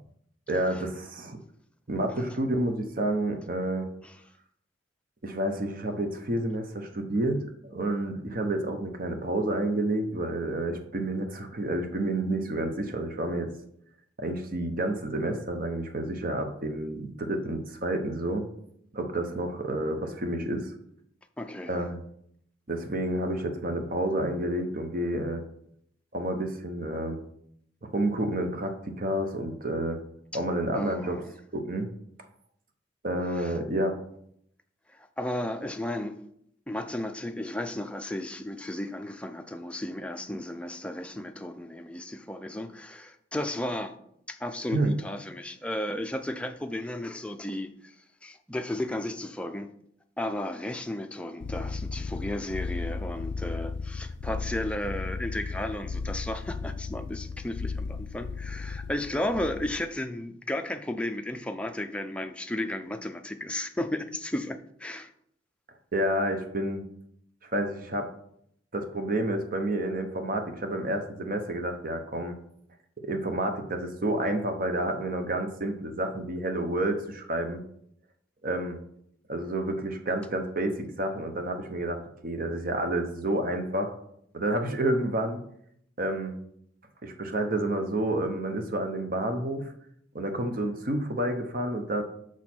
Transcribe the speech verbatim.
Ja, das Mathestudium muss ich sagen, äh, ich weiß nicht, ich habe jetzt vier Semester studiert und ich habe jetzt auch eine kleine Pause eingelegt, weil äh, ich bin mir nicht so, also ich bin mir nicht so ganz sicher. Also ich war mir jetzt eigentlich die ganzen Semester lang nicht mehr sicher, ab dem dritten, zweiten so, ob das noch äh, was für mich ist. Okay. Äh, Deswegen habe ich jetzt mal eine Pause eingelegt und gehe äh, auch mal ein bisschen äh, rumgucken in Praktikas und äh, auch mal in anderen Jobs gucken. Äh, ja, Aber ich meine, Mathematik, ich weiß noch, als ich mit Physik angefangen hatte, musste ich im ersten Semester Rechenmethoden nehmen, hieß die Vorlesung. Das war absolut brutal für mich. Äh, ich hatte kein Problem damit, so die, der Physik an sich zu folgen. Aber Rechenmethoden, das, die Fourier-Serie und äh, partielle Integrale und so, das war erstmal ein bisschen knifflig am Anfang. Ich glaube, ich hätte gar kein Problem mit Informatik, wenn mein Studiengang Mathematik ist, um ehrlich zu sein. ja, ich bin, ich weiß nicht, ich habe, das Problem ist bei mir in Informatik, ich habe im ersten Semester gedacht, ja komm, Informatik, das ist so einfach, weil da hatten wir noch ganz simple Sachen wie Hello World zu schreiben. Ähm, also so wirklich ganz, ganz basic Sachen. Und dann habe ich mir gedacht, okay, das ist ja alles so einfach. Und dann habe ich irgendwann, ähm, ich beschreibe das immer so, ähm, man ist so an dem Bahnhof und da kommt so ein Zug vorbeigefahren und da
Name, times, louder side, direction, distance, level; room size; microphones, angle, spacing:
voice 1, 0.5-1.4 1.9-3.9 5.2-13.5 14.2-18.5 18.9-20.7 21.7-22.0 22.7-25.4 26.1-27.2 27.8-30.0 30.3-31.2 31.5-31.9 33.0-34.0 44.7-45.0 65.9-66.8 67.5-68.1 68.7-72.4 73.0-77.6 78.4-78.8 79.3-83.9 84.3-85.4 86.0-86.3 87.0-89.7 90.1-92.0, right 1 dB, 45° right, 0.8 m, -29 dB
voice 2, 21.4-21.8 30.7-31.3 33.3-33.5 34.9-36.2 36.7-43.9 44.3-47.9 48.2-49.7 50.2-65.1, left 1 dB, 5° left, 0.4 m, -34 dB
sound 1, 51.4-59.9, left 4 dB, 65° left, 0.4 m, -35 dB
6.3 x 6.0 x 4.4 m
head